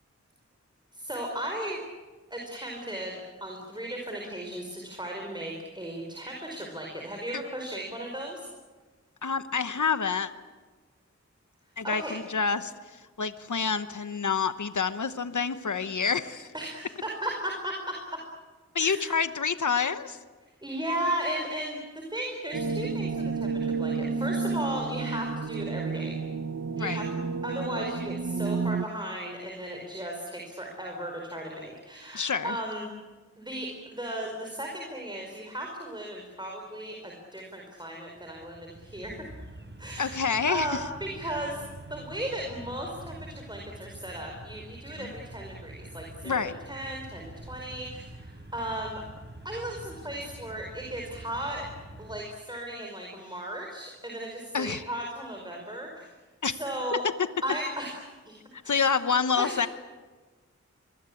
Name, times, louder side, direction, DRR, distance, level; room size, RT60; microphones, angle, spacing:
voice 1, 0.9-1.8 2.3-8.5 11.8-12.1 16.5-17.7 18.8-19.1 20.6-21.8 22.1-26.1 26.8-27.1 27.4-32.9 33.4-39.2 39.8-41.6 41.9-49.0 49.4-51.6 52.0-56.1 56.6-57.0 57.4-58.0 58.2-58.3 58.6-58.9 59.4-59.7, right 1 dB, 15° right, 0 dB, 4.9 m, -36 dB
voice 2, 9.2-10.3 11.8-12.7 13.2-16.5 18.7-20.2 26.8-27.0 32.1-32.5 40.0-40.8 45.0-45.1 46.2-46.5 54.5-54.8 56.4-56.6 58.7-59.7, left 5 dB, 85° left, 11 dB, 1.0 m, -27 dB
The End of the World, 22.5-28.9, right 4 dB, 60° right, 1.0 m, -31 dB
sound 1, 38.1-52.2, right 1 dB, 40° right, 4.5 m, -46 dB
25.0 x 22.5 x 8.6 m, 1.4 s
wide cardioid pair, 55°, 29 cm